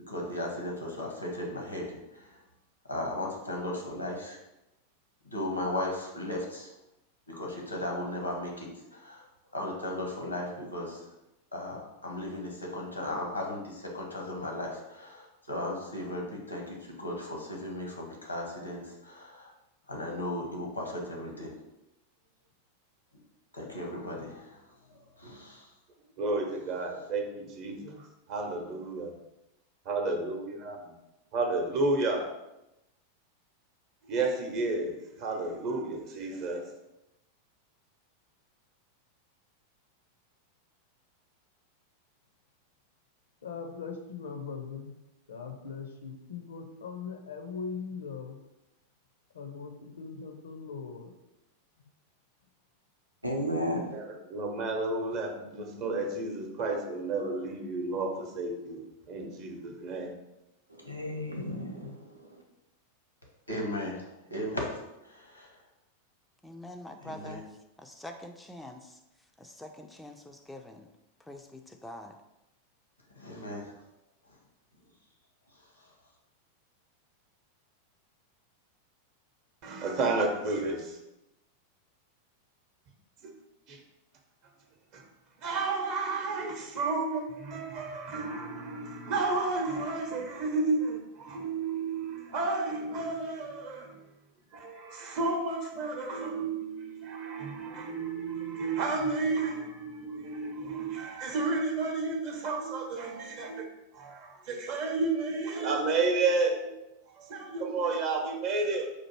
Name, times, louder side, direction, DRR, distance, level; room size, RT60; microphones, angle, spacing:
voice 1, 0.1-2.4 2.9-4.4 5.2-6.7 7.3-9.3 9.5-11.0 11.5-19.5 19.9-21.5 23.5-25.7 63.5-65.6 67.0-67.4 73.1-73.7 75.8-75.9, left 1 dB, 85° left, 0 dB, 1.0 m, -36 dB
voice 2, 26.2-29.2 29.8-30.8 31.3-32.3 34.0-36.6 53.9-60.1 79.6-81.0 83.2-83.3 83.7-83.8 84.9-85.0 85.4-94.0 94.5-103.7 103.9-106.7 107.2-108.9, right 3 dB, 45° right, 3 dB, 0.7 m, -31 dB
voice 3, 43.4-45.0 45.3-48.4 49.3-51.1 51.8-51.9, left 5 dB, 70° left, 5 dB, 0.5 m, -40 dB
voice 4, 53.2-54.0 60.7-62.4, equal, 85° right, 0 dB, 0.7 m, -34 dB
voice 5, 66.4-69.0 69.4-70.9 71.2-72.1, left 1 dB, 5° left, 4 dB, 0.3 m, -45 dB
4.3 x 2.5 x 4.4 m, 0.92 s
figure-of-eight pair, 90°, 0 cm